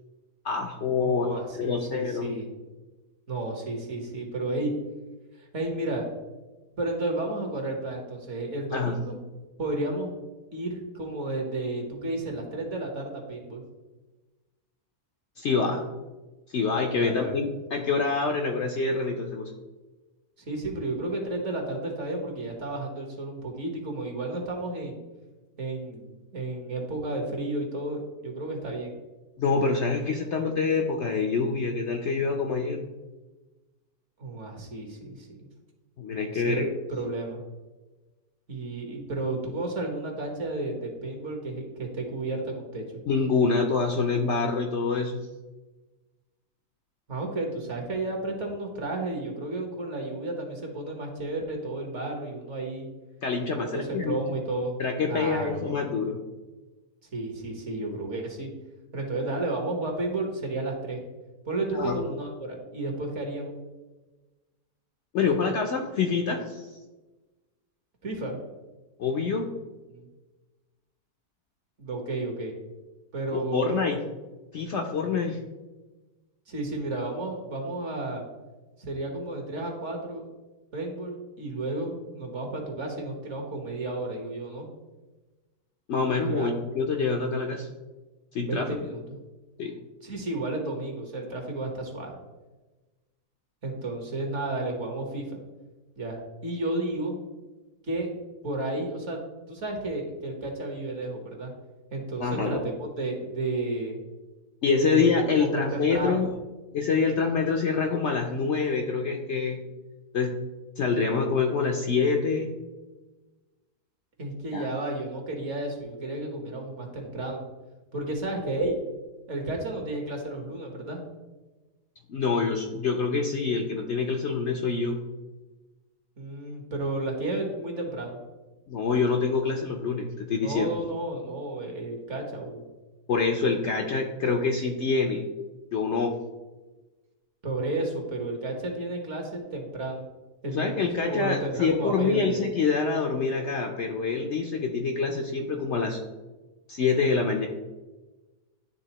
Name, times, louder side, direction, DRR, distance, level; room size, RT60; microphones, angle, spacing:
voice 1, 0.4-1.3 1.5-2.3 8.7-9.0 15.4-15.9 16.5-19.5 29.4-32.8 36.0-36.7 43.1-45.2 53.2-54.1 54.8-56.2 61.7-62.0 65.1-66.8 69.0-69.5 73.3-74.0 74.5-75.4 85.9-87.7 88.3-88.7 89.6-89.7 102.2-102.6 104.6-106.3 106.7-109.6 110.1-110.3 110.8-112.6 114.5-114.7 122.1-125.0 128.7-130.7 133.1-135.2 135.7-136.1 140.5-146.0 146.7-147.5, left 4 dB, 60° left, 3 dB, 0.7 m, -26 dB
voice 2, 1.0-2.5 3.3-4.7 5.4-6.0 6.7-9.2 9.6-10.1 10.5-13.6 16.9-17.3 20.4-25.0 25.6-28.9 34.2-35.5 36.3-37.4 38.5-43.0 47.1-52.9 53.6-54.8 55.1-55.8 57.1-58.5 58.9-61.0 61.5-63.6 68.0-68.4 69.9-70.1 71.8-72.5 73.1-73.8 76.5-78.2 78.8-80.2 80.7-84.7 86.2-86.5 88.4-89.0 90.0-92.2 93.6-95.4 96.0-97.2 97.9-98.1 98.4-99.2 99.5-101.5 101.9-104.0 104.8-106.2 114.2-117.4 117.9-118.8 119.3-121.0 126.2-128.2 130.4-132.6 137.4-140.1 140.4-142.4, right 2 dB, 50° right, 1 dB, 1.4 m, -32 dB
11.0 x 3.7 x 2.9 m, 1.2 s
omnidirectional pair, 1.6 m